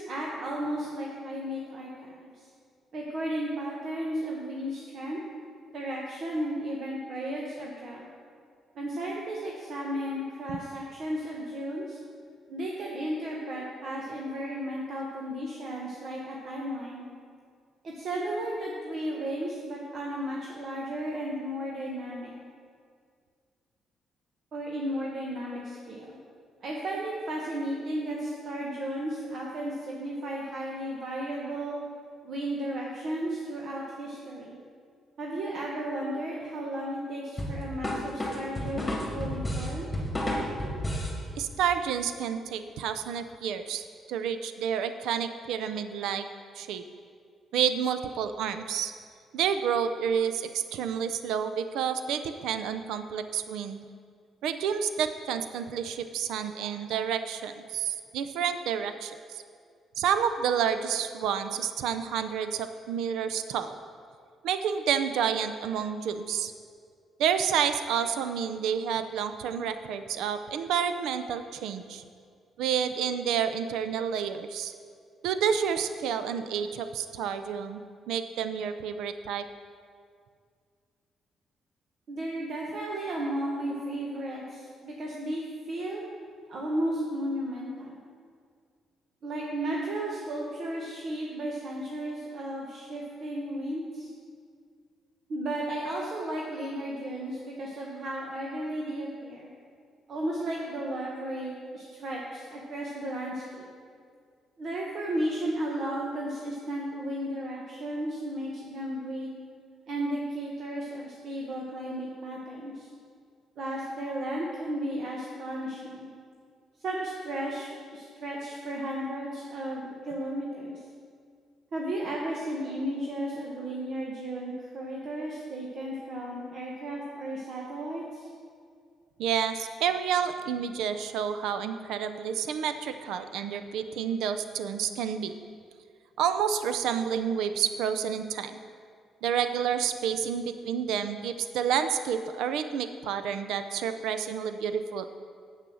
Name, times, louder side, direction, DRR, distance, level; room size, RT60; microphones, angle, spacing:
voice 1, 0.0-2.5 2.9-5.2 5.7-8.1 8.7-12.0 12.5-17.0 17.8-22.3 24.5-26.2 26.6-31.8 32.2-34.6 35.2-38.9 39.1-39.9 82.1-86.0 86.5-88.0 89.2-94.1 95.3-99.5 100.1-103.7 104.6-109.3 109.9-112.9 113.6-116.1 116.8-120.8 121.7-128.3, right 1 dB, 55° right, -2 dB, 1.3 m, -34 dB
sound 1, 37.4-41.2, equal, 10° left, 2.6 m, -31 dB
voice 2, 41.4-46.3 46.6-46.8 47.5-48.9 49.3-53.8 54.4-59.4 60.0-63.7 64.4-66.5 67.2-72.0 72.6-74.7 75.2-77.8 78.1-79.4 129.2-135.3 136.2-138.6 139.2-145.1, right 8 dB, 85° right, 10 dB, 0.5 m, -29 dB
8.3 x 6.9 x 6.2 m, 2.1 s
cardioid pair, 90°, 0 cm